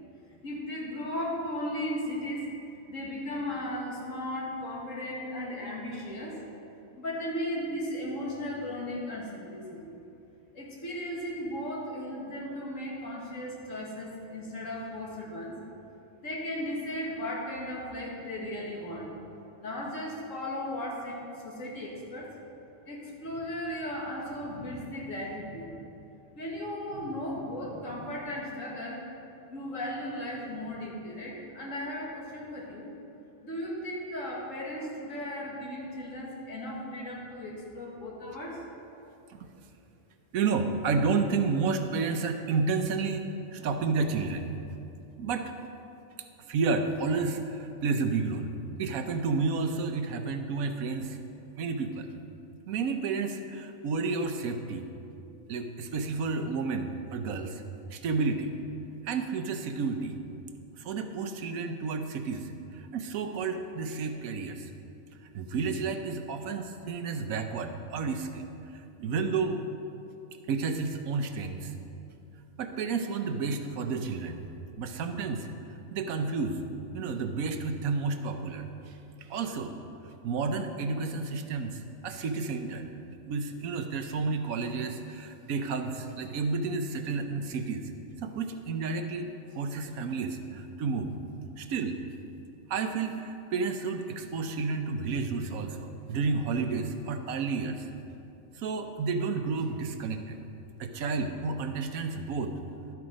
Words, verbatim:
If they grow up only in cities, they become uh, smart, confident, and ambitious, but they may miss emotional grounding and simplicity. Experiencing both help them to make conscious choices instead of forced ones. They can decide what kind of life they really want, not just follow what society expects. Exposure uh, also builds the gratitude. When you know both comfort and struggle, you value life more deeply, right? And I have a question for you. Do you think uh, parents today are giving children enough freedom to explore both the worlds? You know, I don't think most parents are intentionally stopping their children. But fear always plays a big role. It happened to me also, it happened to my friends, many people. Many parents worry about safety, like especially for women or girls, stability, and future security. So they push children towards cities and so-called the safe careers. Village life is often seen as backward or risky, even though it has its own strengths. But parents want the best for their children. But sometimes they confuse, you know, the best with the most popular. Also, modern education systems are city-centered. With, you know, there are so many colleges, tech hubs, like everything is settled in cities, so which indirectly forces families to move. Still, I feel parents should expose children to village roots also during holidays or early years, so they don't grow up disconnected. A child who understands both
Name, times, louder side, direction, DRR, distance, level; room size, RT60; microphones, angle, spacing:
voice 1, 0.3-2.5 2.9-6.4 7.0-9.9 10.5-15.6 16.1-19.1 19.6-22.3 22.9-25.9 26.4-29.1 29.5-32.9 33.4-38.6, left 1 dB, 65° left, -3 dB, 2.2 m, -36 dB
voice 2, 40.3-44.5 45.2-45.5 46.4-51.2 51.5-52.1 52.7-54.9 55.5-57.6 57.9-58.6 59.0-60.3 60.8-64.7 65.3-68.4 68.7-69.6 70.5-71.9 72.6-74.5 74.8-75.5 75.9-76.6 76.9-79.7 80.2-87.9 88.2-91.1 91.6-92.0 92.7-97.9 98.5-100.5 100.8-102.5, right 4 dB, 80° right, 7 dB, 1.2 m, -31 dB
12.0 x 7.9 x 5.2 m, 2.7 s
omnidirectional pair, 1.4 m